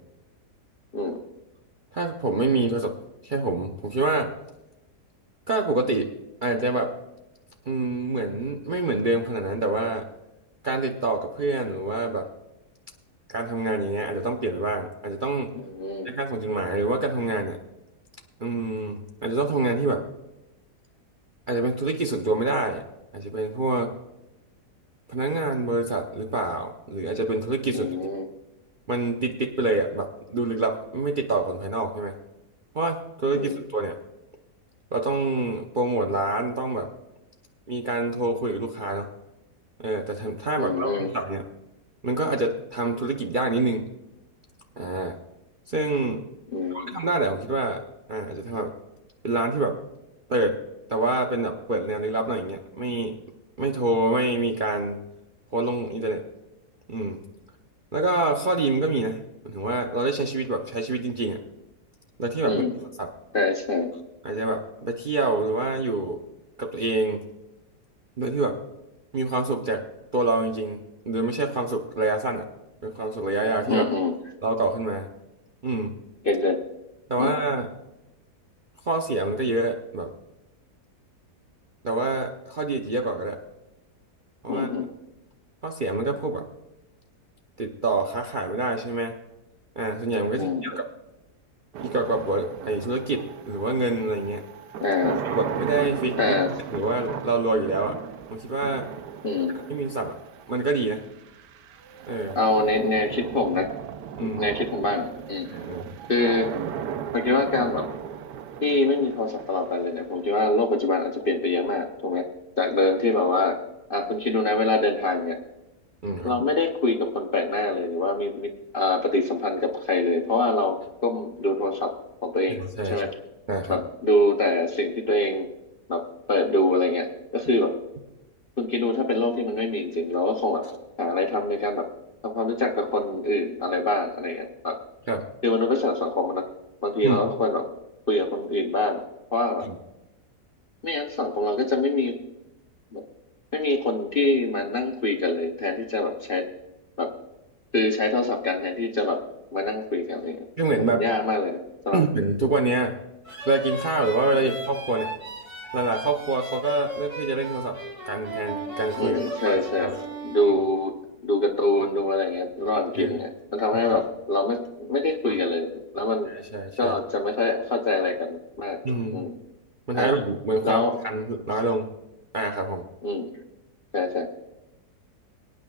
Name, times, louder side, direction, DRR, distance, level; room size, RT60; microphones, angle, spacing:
voice 1, 1.9-2.9 3.2-4.3 5.5-6.1 6.4-6.9 7.7-10.1 10.6-12.3 13.3-15.5 16.0-17.6 18.4-20.0 21.5-22.8 23.1-23.9 25.1-27.9 28.9-32.1 32.7-34.0 34.9-36.9 37.7-39.1 39.8-41.4 42.0-43.9 44.8-45.2 45.7-46.2 46.7-47.8 48.1-48.7 49.2-49.8 50.3-50.6 50.9-53.2 53.6-55.0 55.5-56.2 56.9-57.2 57.9-61.4 62.2-63.1 64.2-66.2 66.6-67.2 68.2-68.6 69.1-69.8 70.1-72.5 72.8-73.9 74.4-75.1 75.6-76.0 77.1-77.7 78.9-80.1 81.8-83.4 84.4-84.9 85.6-86.4 87.6-89.2 89.8-90.9 91.8-94.4 95.3-96.4 96.7-98.0 98.3-98.9 99.7-100.1 100.5-101.0 102.1-102.4 104.2-104.4 105.5-105.9 116.0-116.3 122.6-123.0 123.5-123.8 135.1-135.2 137.0-137.2 139.6-139.8 150.6-151.0 151.9-152.9 153.5-155.1 155.7-157.8 158.1-159.9 163.0-163.1 166.3-166.9 168.8-169.2 169.9-171.9 172.3-172.9, right 2 dB, 45° right, 3 dB, 0.7 m, -26 dB
voice 2, 15.5-16.1 27.7-28.3 33.3-33.6 40.6-41.1 46.5-46.9 62.4-62.7 63.3-63.9 73.7-74.1 76.2-76.6 77.2-77.3 84.5-84.9 90.4-90.7 94.8-95.2 96.2-96.5 99.2-99.5 102.3-103.7 104.2-105.5 106.1-106.5 107.1-107.9 108.6-112.2 112.6-113.6 113.9-115.4 116.2-121.9 122.2-122.6 122.9-123.1 123.7-125.5 125.9-126.0 126.3-127.1 127.3-127.7 128.6-130.6 131.0-131.8 132.2-134.7 135.4-136.5 136.8-137.6 138.1-139.0 139.3-139.7 140.8-142.2 142.9-143.0 143.5-146.5 147.0-147.1 147.7-149.2 149.5-150.4 150.8-151.6 151.9-152.0 154.3-154.5 159.0-159.9 160.2-160.9 161.2-166.3 166.8-168.8 169.1-169.3 169.9-170.1 170.6-171.0 173.0-173.3 173.9-174.3, left 2 dB, 45° left, 3 dB, 0.8 m, -24 dB
sound 1, 91.7-110.8, right 8 dB, 80° right, 1.3 m, -36 dB
sound 2, 153.2-160.5, right 2 dB, 65° right, 3.8 m, -35 dB
24.0 x 9.4 x 2.3 m, 0.96 s
omnidirectional pair, 1.8 m